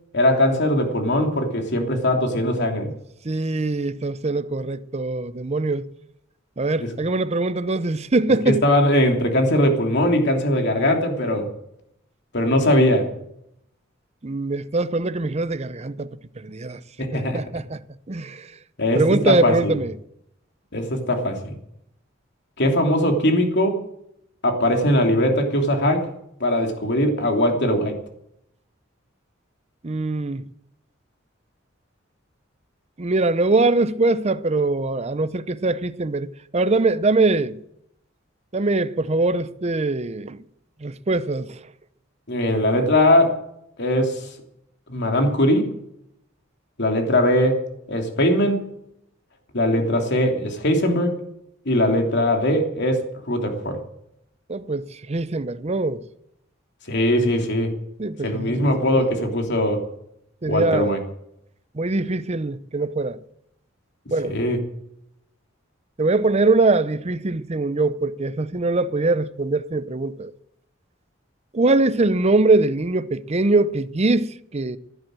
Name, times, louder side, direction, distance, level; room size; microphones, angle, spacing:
voice 1, 0.1-2.9 6.8-6.9 8.4-11.5 12.3-13.1 17.0-17.4 18.8-19.8 20.7-21.5 22.6-23.8 24.4-26.1 26.4-28.0 42.3-43.4 43.8-44.3 44.9-45.7 46.8-47.6 47.9-48.6 49.5-51.1 51.6-53.8 56.9-57.7 58.2-59.8 60.4-61.0 64.3-64.6, left 1 dB, 60° left, 3.0 m, -20 dB
voice 2, 3.2-5.9 6.6-8.6 14.2-16.1 16.4-16.8 17.1-17.8 18.1-18.5 18.9-19.9 29.8-30.4 33.0-37.6 38.5-40.4 40.8-41.5 54.5-56.0 58.0-58.7 59.0-59.1 60.4-60.9 61.8-63.2 64.1-64.4 66.0-70.3 71.5-74.8, right 3 dB, 35° right, 0.7 m, -22 dB
16.0 x 10.5 x 7.6 m
head